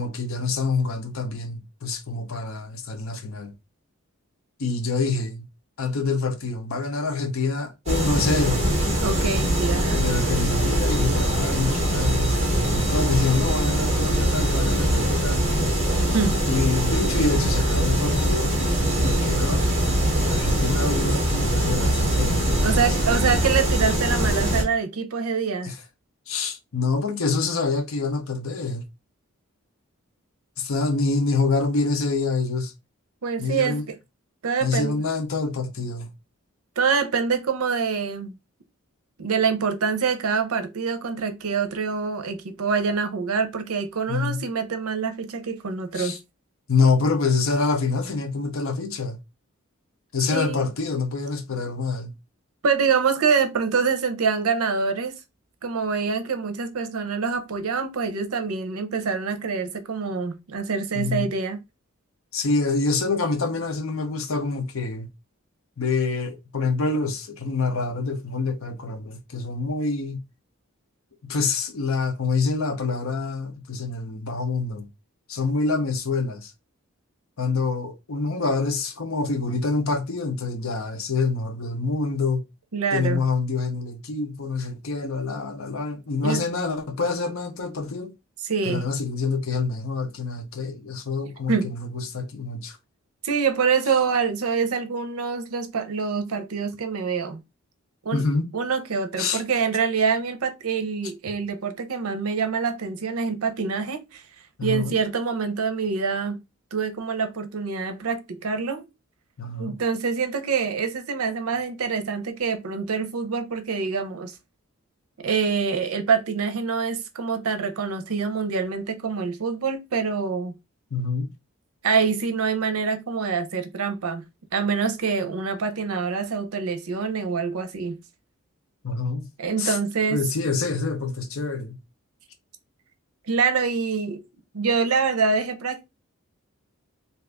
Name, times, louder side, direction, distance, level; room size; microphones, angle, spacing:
voice 1, 0.0-3.5 4.6-5.5 5.8-8.6 9.9-12.4 12.7-15.4 16.5-18.5 19.0-19.7 20.3-23.4 25.6-25.8 26.3-28.9 30.6-32.7 33.4-33.9 34.6-36.1 44.1-44.4 45.9-46.2 46.7-49.2 50.1-52.1 60.9-61.3 62.3-65.1 65.8-70.2 71.3-74.9 75.3-76.5 77.4-82.4 82.9-88.2 88.6-92.8 98.1-98.5 99.2-99.4 104.6-105.0 109.4-109.8 120.9-121.3 128.8-129.2 129.6-129.8 130.1-131.8, left 4 dB, 70° left, 0.6 m, -26 dB
sound 1, 7.9-24.6, right 1 dB, 30° right, 1.1 m, -22 dB
voice 2, 9.0-10.0 16.1-16.4 22.6-25.7 33.2-34.0 34.4-35.0 36.8-38.3 39.2-46.2 50.3-50.7 52.6-55.1 55.6-61.6 82.7-83.2 86.2-86.4 88.4-88.9 91.5-91.7 93.2-97.4 98.0-98.2 98.5-104.2 104.6-106.4 106.7-108.9 109.6-114.4 115.2-120.6 121.8-124.2 124.5-128.0 129.4-130.2 133.3-134.2 134.5-135.8, right 5 dB, 80° right, 0.6 m, -25 dB
2.7 x 2.5 x 3.4 m
head